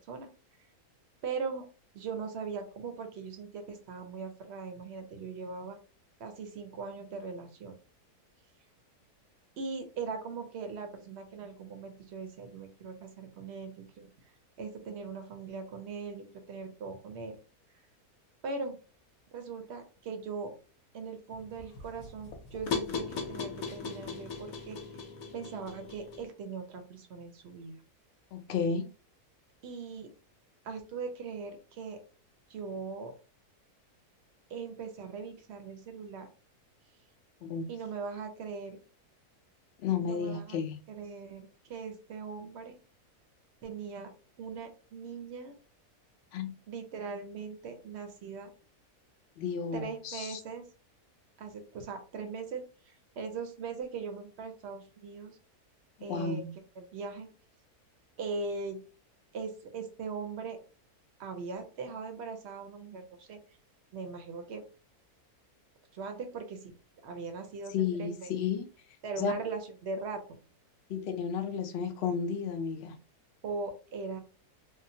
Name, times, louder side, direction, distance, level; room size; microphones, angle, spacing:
voice 1, 1.2-1.6 1.9-5.8 6.2-7.7 9.6-14.1 14.6-17.4 18.4-18.8 19.3-20.5 20.9-25.0 25.3-27.7 29.6-30.1 30.6-32.0 32.5-33.1 34.5-36.3 37.7-38.8 40.0-40.6 40.9-42.8 43.6-44.1 44.4-45.5 46.7-48.5 49.7-50.6 51.4-55.4 56.0-56.4 56.8-57.3 58.2-58.8 59.3-60.6 61.2-63.4 63.9-64.6 65.9-66.7 67.0-68.3 69.0-70.4 73.4-74.2, right 4 dB, 60° right, 0.7 m, -40 dB
sound 1, 21.3-26.3, left 5 dB, 70° left, 1.0 m, -38 dB
voice 2, 28.3-28.9 37.4-37.7 39.8-40.8 46.3-46.5 49.4-50.4 56.1-56.5 67.7-68.7 69.2-69.3 70.9-73.0, left 6 dB, 85° left, 0.5 m, -32 dB
3.6 x 2.0 x 2.7 m
omnidirectional pair, 1.6 m